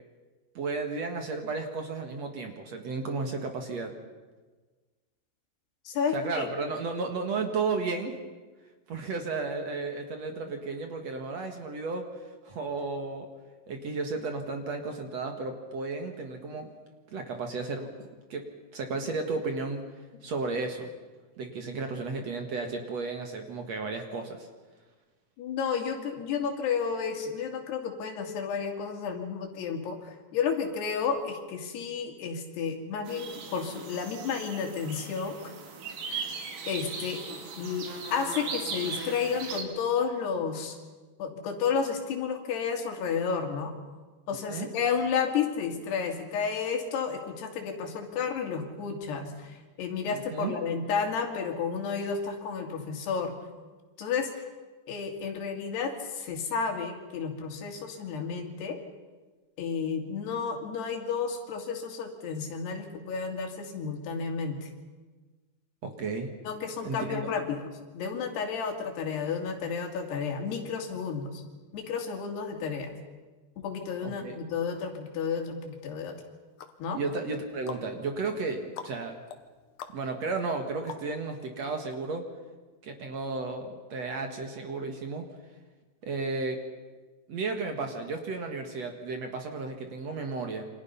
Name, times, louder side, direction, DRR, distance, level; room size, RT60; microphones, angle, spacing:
voice 1, 0.6-3.9 6.1-8.1 8.9-12.1 12.4-13.3 13.7-16.7 17.1-17.9 18.3-18.5 18.7-19.8 20.2-20.9 21.4-24.5 44.5-44.7 50.1-50.5 65.8-66.3 66.8-67.3 74.0-74.4 76.9-79.2 79.9-82.2 82.8-85.3 86.0-86.6 87.3-90.7, right 4 dB, 50° right, 5 dB, 2.3 m, -33 dB
voice 2, 5.9-6.5 25.4-35.4 36.1-40.8 41.2-43.7 44.3-53.4 54.0-54.3 54.9-58.8 59.6-64.7 66.4-71.4 71.7-73.0 73.6-76.2 76.8-77.0, left 6 dB, 90° left, 3 dB, 4.7 m, -32 dB
sound 1, 33.0-39.6, right 5 dB, 85° right, 4.6 m, -38 dB
sound 2, 76.1-81.5 81.9-82.0, left 7 dB, 65° left, 2.6 m, -47 dB
28.5 x 25.0 x 5.6 m, 1.3 s
omnidirectional pair, 4.6 m